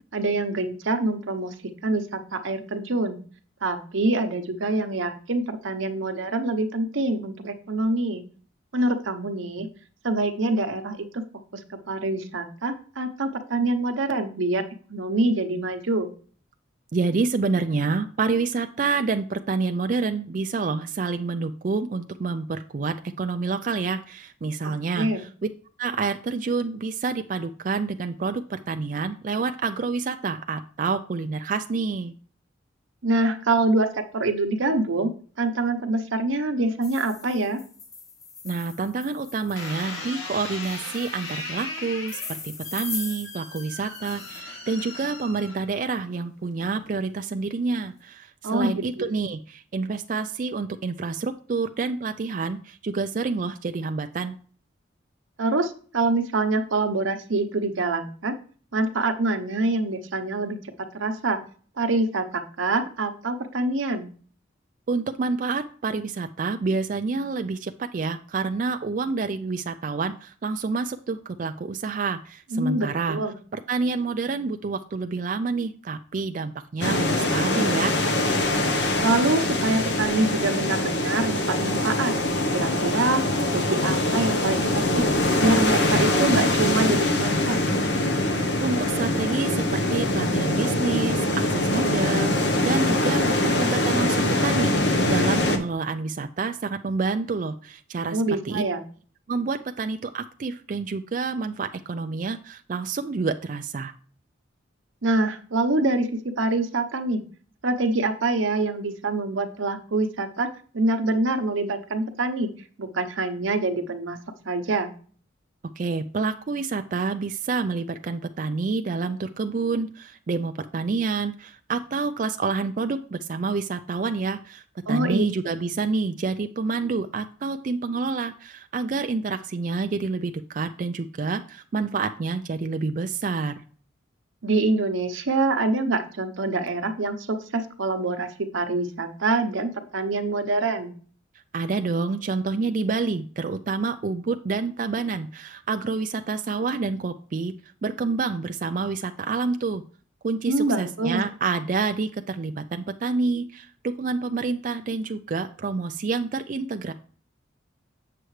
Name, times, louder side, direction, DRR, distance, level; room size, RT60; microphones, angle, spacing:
voice 1, 0.1-1.5 1.8-3.2 3.6-8.2 8.7-9.7 10.0-11.2 11.5-14.6 14.9-16.1 24.6-25.2 33.0-35.1 35.4-37.6 48.4-48.7 49.0-49.1 55.4-58.4 58.7-60.6 60.9-61.4 61.8-64.1 72.5-73.4 79.0-82.2 82.5-85.0 85.4-87.7 98.1-98.8 105.0-106.1 106.4-107.2 107.6-110.5 110.7-112.5 112.8-114.2 114.5-114.9 124.9-125.2 134.4-140.9 150.5-151.2, right 2 dB, 85° right, 8 dB, 0.9 m, -25 dB
voice 2, 16.9-25.3 25.8-32.1 38.4-54.4 64.9-73.2 73.5-77.9 88.6-98.6 99.3-103.9 115.8-133.6 141.5-147.5 147.8-149.8 150.2-156.9, right 4 dB, 40° right, 7 dB, 0.3 m, -28 dB
sound 1, 36.8-40.0 40.6-41.4 42.1-44.4, left 4 dB, 20° left, 0.6 m, -39 dB
sound 2, 39.6-46.0 46.6-47.1, left 3 dB, 90° left, 2.1 m, -38 dB
sound 3, 76.8-95.6, left 1 dB, 60° left, 1.0 m, -23 dB
7.6 x 6.7 x 3.2 m, 0.43 s
head